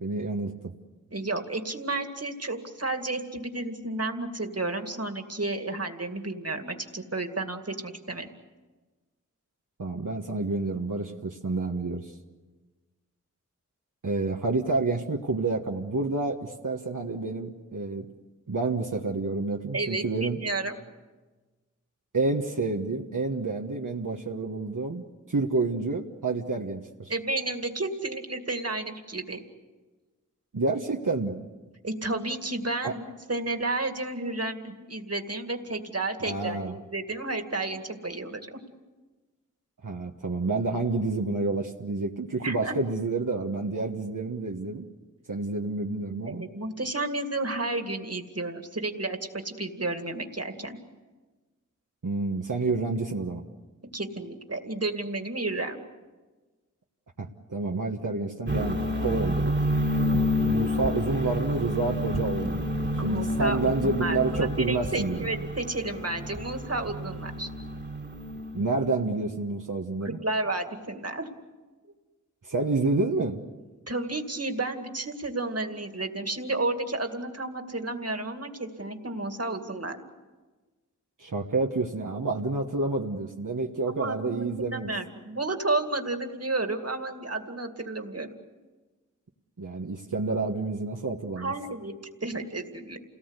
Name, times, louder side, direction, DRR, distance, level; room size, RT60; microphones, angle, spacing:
voice 1, 0.0-0.7 9.8-12.1 14.0-18.1 18.5-20.4 22.1-27.1 30.5-31.4 32.8-32.9 36.2-36.8 39.8-44.9 45.3-46.4 52.0-53.4 57.2-59.5 60.4-62.7 63.0-65.2 68.5-70.2 72.4-73.4 81.2-84.9 89.6-91.5, right 3 dB, 80° right, 1 dB, 1.3 m, -29 dB
voice 2, 1.1-8.3 19.7-20.8 27.1-29.4 31.8-38.6 42.4-42.8 46.3-49.2 49.4-50.8 53.9-55.8 63.0-67.5 70.0-71.3 73.9-80.0 83.9-88.3 91.4-93.0, right 2 dB, 50° right, 5 dB, 2.3 m, -32 dB
sound 1, 58.5-68.7, left 1 dB, 35° right, 1.8 m, -29 dB
29.0 x 18.5 x 8.2 m, 1.3 s
wide cardioid pair, 50°, 31 cm